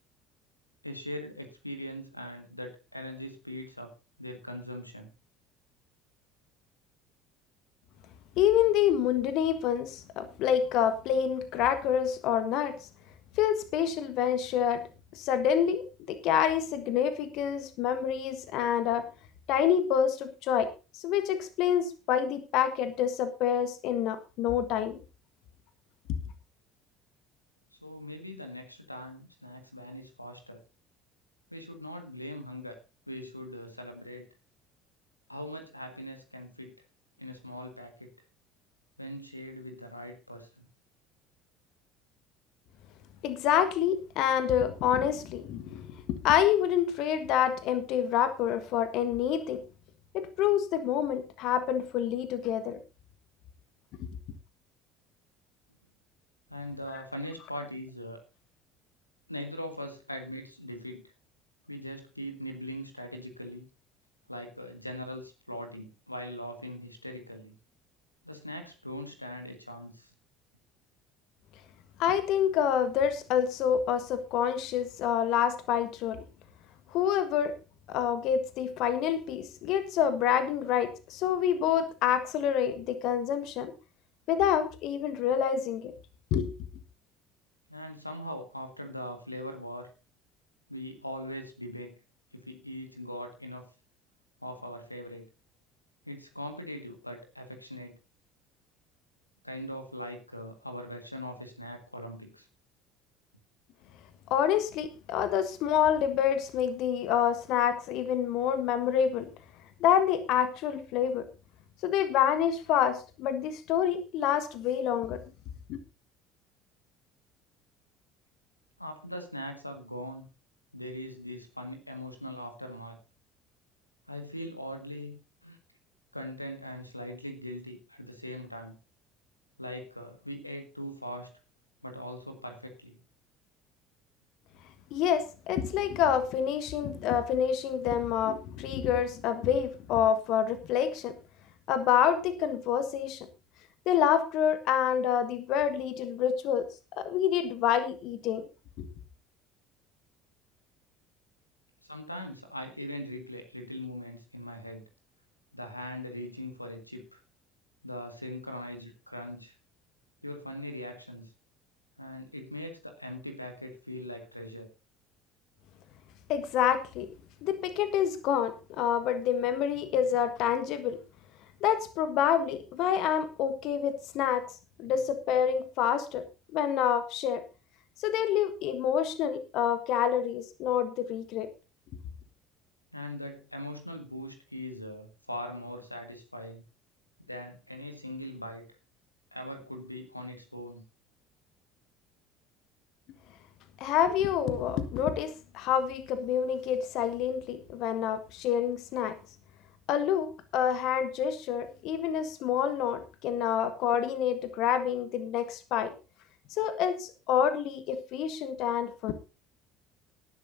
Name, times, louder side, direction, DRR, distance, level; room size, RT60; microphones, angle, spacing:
voice 1, 0.8-3.9 4.2-5.1 27.8-30.6 31.5-32.8 33.1-34.3 35.3-36.7 37.2-38.1 39.0-40.7 56.5-58.2 59.3-61.0 61.7-63.7 64.3-67.5 68.2-70.1 87.7-89.9 90.7-91.9 92.3-93.6 94.4-95.3 96.0-98.0 99.4-102.5 118.8-120.3 120.7-123.0 124.1-125.6 126.1-128.8 129.6-131.3 131.8-133.0 151.8-154.8 155.5-157.2 157.8-159.5 160.2-161.3 162.0-164.7 182.9-186.6 187.2-188.7 189.3-190.8 203.4-203.5, left 1 dB, 90° left, 8 dB, 1.7 m, -41 dB
voice 2, 8.4-12.8 13.4-14.8 15.1-19.1 19.5-20.7 21.0-25.0 43.2-49.6 50.1-52.8 72.0-76.2 76.9-77.5 77.9-83.7 84.3-85.9 86.3-86.5 104.3-109.3 109.8-111.3 111.8-115.2 115.7-115.8 134.9-141.1 141.7-143.3 143.9-146.7 147.0-148.5 148.8-148.9 166.3-167.1 167.4-171.0 171.6-174.5 174.8-176.2 176.5-177.4 178.0-181.5 193.8-199.2 199.9-205.9 206.5-209.1, left 9 dB, 55° left, 12 dB, 1.4 m, -27 dB
19.0 x 10.5 x 2.7 m, 0.30 s
figure-of-eight pair, 60°, 0 cm